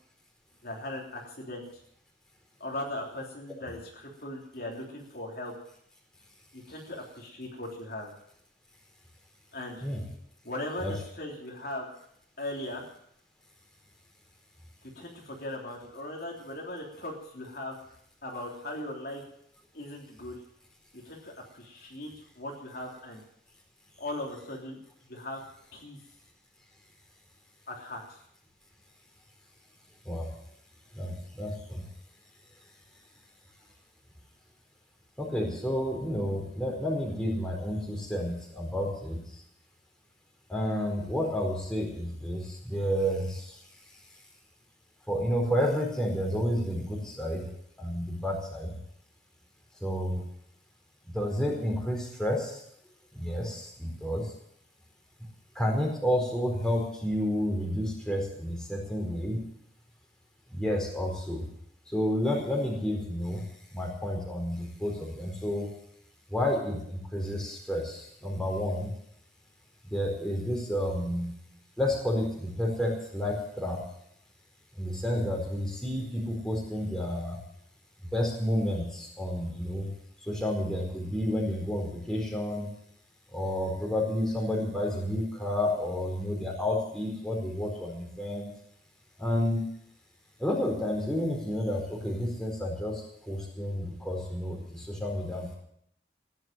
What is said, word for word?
that had an accident, or rather a person that is crippled, they are looking for help, you tend to appreciate what you have. And yeah. whatever yes. stress you have earlier, you tend to forget about it. Or rather, whatever the thoughts you have about how your life isn't good, you tend to appreciate what you have, and all of a sudden you have peace at heart. Wow, that's, that's true. Okay, so, you know, let, let me give my own two cents about it. And what I would say is this: there's, for, you know, for everything, there's always the good side and the bad side. So, does it increase stress? Yes, it does. Can it also help you reduce stress in a certain way? Yes, also. So let, let me give you know my point on the both of them. So why it increases stress? Number one, there is this um let's call it the perfect life trap, in the sense that we see people posting their best moments on, you know, social media. It could be when they go on vacation, or probably somebody buys a new car, or, you know, their outfit, what they wore to an event. And a lot of times, even if you know that okay, these things are just posting because, you know, it is social media,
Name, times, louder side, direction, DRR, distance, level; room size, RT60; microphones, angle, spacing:
voice 1, 0.6-1.7 2.6-5.5 6.5-8.1 9.5-9.8 10.4-11.9 12.4-12.8 14.9-17.7 18.2-19.2 19.7-20.4 20.9-23.2 24.0-24.8 25.1-25.4 25.7-26.0 27.7-28.2, left 1 dB, 55° left, -1 dB, 3.4 m, -38 dB
voice 2, 30.9-31.9 35.2-39.2 40.5-43.5 45.1-47.5 47.8-48.7 49.8-50.2 51.1-52.6 53.1-54.2 55.5-59.4 60.5-61.4 61.9-63.4 63.7-65.7 66.3-68.9 69.9-71.3 71.8-73.8 74.8-77.4 78.1-79.9 80.3-82.7 83.3-88.5 89.2-89.6 90.4-95.6, equal, 5° left, -1 dB, 4.6 m, -30 dB
16.0 x 11.0 x 7.6 m, 0.70 s
head